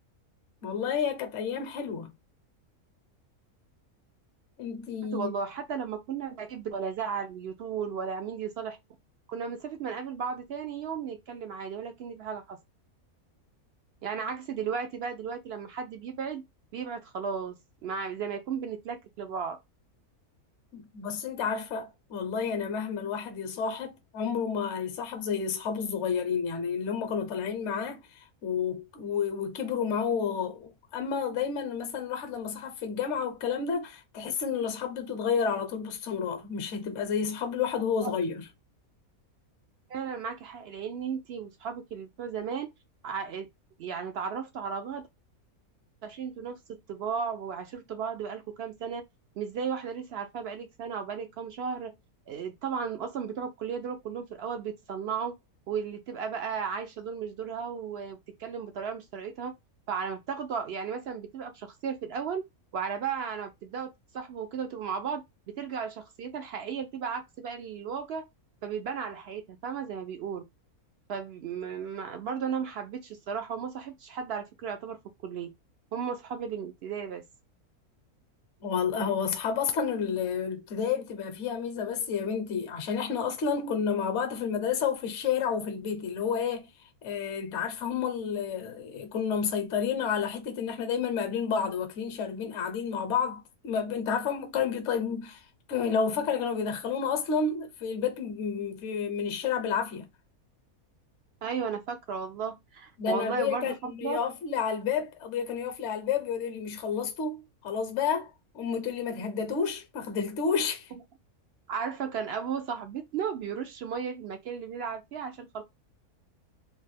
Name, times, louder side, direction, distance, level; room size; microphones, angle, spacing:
voice 1, 0.6-2.1 4.6-5.3 20.7-38.4 78.6-86.7 87.0-100.1 103.0-110.9, left 6 dB, 60° left, 0.9 m, -30 dB
voice 2, 5.1-8.8 9.3-12.6 14.0-16.4 16.7-17.6 17.8-19.6 38.0-38.1 39.9-42.7 43.0-43.5 43.8-45.0 46.0-46.6 46.9-49.0 49.4-51.9 52.3-55.3 55.7-59.5 59.9-62.5 62.7-65.2 65.6-68.2 68.6-70.4 71.1-75.5 75.9-77.2 101.4-104.2 111.7-115.6, right 6 dB, 70° right, 0.6 m, -35 dB
3.2 x 2.1 x 3.3 m
omnidirectional pair, 1.5 m